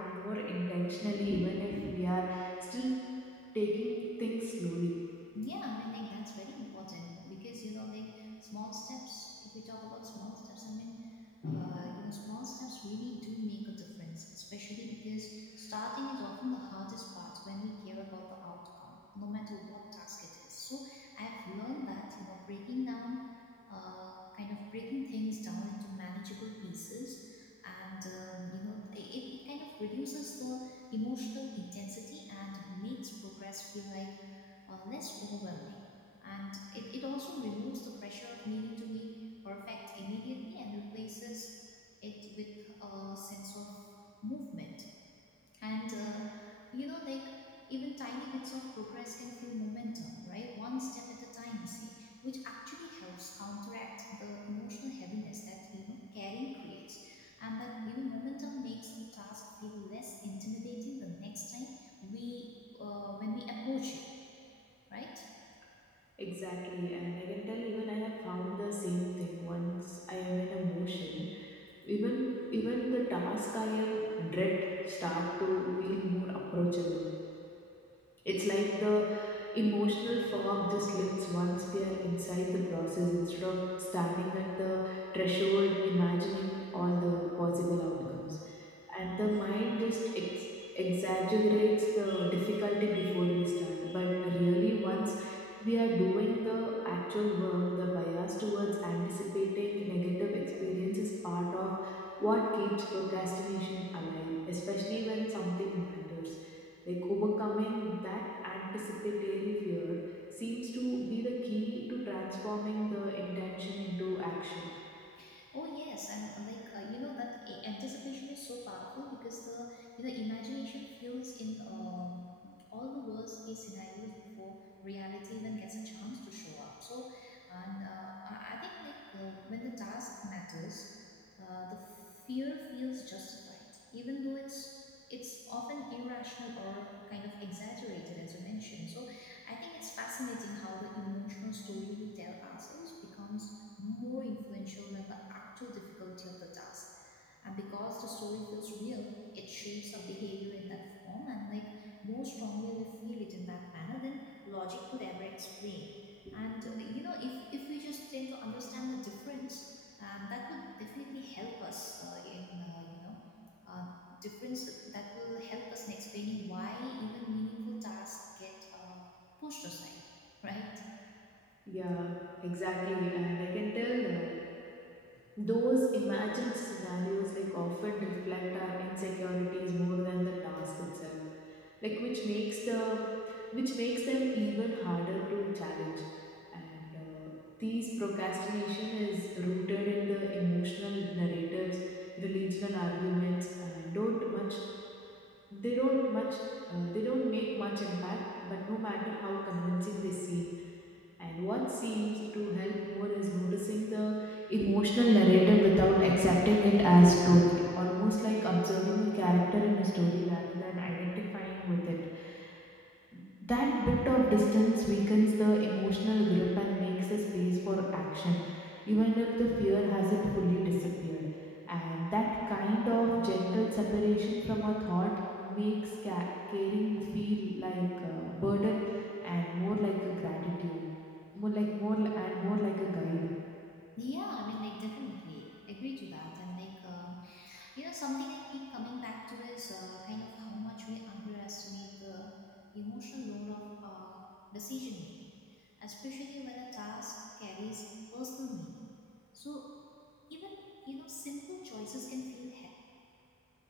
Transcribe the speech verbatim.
more intentionally, even if we are still taking things slowly. Yeah, I mean, like that's very important because you know, like small steps. If we talk about small steps, I mean, uh, you know, small steps really do make a difference, especially because starting is often the hardest part when we care about the outcome, no matter what task it is. So I've learned that you know, breaking down, uh, kind of breaking things down into manageable pieces. And um, you know it, it kind of reduces the emotional intensity and makes progress feel like uh, less overwhelming. And it, it also removes the pressure of needing to be perfect immediately and replaces it with a sense of movement. And, uh, you know, like even tiny bits of progress can feel momentum, right? One step at a time, you see, which actually helps counteract the emotional heaviness that, you know, carrying creates. And that, you know, momentum makes the task feel less intimidating the next time we, uh, when we approach it, right? Exactly, and I can tell even I have found the same thing once I am in a motion. Even even the task I am dread start to feel more approachable. It's like the emotional fog just lifts once we are inside the process instead of standing at the threshold imagining all the possible outcomes. And the mind just ex- exaggerates the difficulty before we start. But really, once we are doing the actual work, the bias towards anticipating negative experience is part of what keeps procrastination alive, especially when something matters. Like overcoming that anticipatory fear seems to be the key to transforming the intention into action. Oh yes, and uh, like uh, you know that a- anticipation is so powerful because the you know imagination fills in um, all the worst case scenarios before reality even gets a chance to show up. So, and uh, I I think like uh, when the task matters, uh, the fear feels justified, even though it's it's often irrational or kind of exaggerated, as you mentioned. So, I think it's fascinating how the emotional story we tell ourselves becomes more influential than the actual difficulty of the task. And because the story feels real, it shapes our behavior in that form. And like more strongly we feel it in that manner than logic could ever explain. And uh, you know, if if we just tend to understand the difference, um, that would definitely help us uh, in uh, you know uh, difference that will help us in explaining why even meaningful tasks get uh, pushed aside, right? Yeah, exactly. And I can tell uh, those imagined scenarios like often reflect our insecurities more than the task itself. Like which makes the which makes them even harder to challenge. And uh, these procrastination is rooted in the emotional narratives, religious arguments, and don't much they don't much uh, they don't make much impact, but no matter how convincing they seem. And what seems to help more is noticing the emotional narrative without accepting it as truth, almost like observing a character in a story rather than identifying with it. That bit of distance weakens the emotional grip and makes a space for action, even if the fear hasn't fully disappeared. And that kind of gentle separation from a thought makes ca- caring feel like a burden and more like a gratitude, more like more li- and more like a guide. Yeah, I mean, like, definitely agree to that. And, like, um, you know, something I keep coming back to is uh, kind of how much we underestimate the emotional load of uh, decision making, especially when a task carries personal meaning. So, even, you know, simple choices can feel heavy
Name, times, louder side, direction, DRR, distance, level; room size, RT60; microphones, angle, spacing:
voice 1, 0.0-2.9 3.5-4.9 66.2-71.6 71.8-74.5 74.9-77.0 78.2-88.4 88.9-106.3 106.9-110.0 110.4-114.7 156.3-156.4 171.7-172.2 172.4-174.4 175.4-180.7 181.0-181.2 181.8-183.0 183.3-186.0 186.5-187.3 187.6-194.6 195.5-196.4 196.7-200.5 201.2-212.6 213.1-213.2 213.5-221.2 221.7-225.1 225.4-225.8 226.0-226.2 226.5-230.8 231.3-233.3, equal, 10° left, -6 dB, 1.3 m, -32 dB
voice 2, 5.3-23.2 23.7-35.9 36.2-39.2 39.4-41.5 42.0-43.8 44.2-44.9 45.5-47.4 47.7-64.1 64.9-65.3 88.0-88.3 115.2-130.9 131.4-133.7 133.9-134.7 135.1-143.5 143.8-163.2 163.6-169.1 169.4-170.0 170.4-170.8 234.0-242.4 242.7-244.2 244.5-245.3 245.6-248.9 249.3-249.7 250.3-252.7, left 2 dB, 45° left, 0 dB, 0.5 m, -43 dB
11.0 x 6.9 x 2.8 m, 2.8 s
head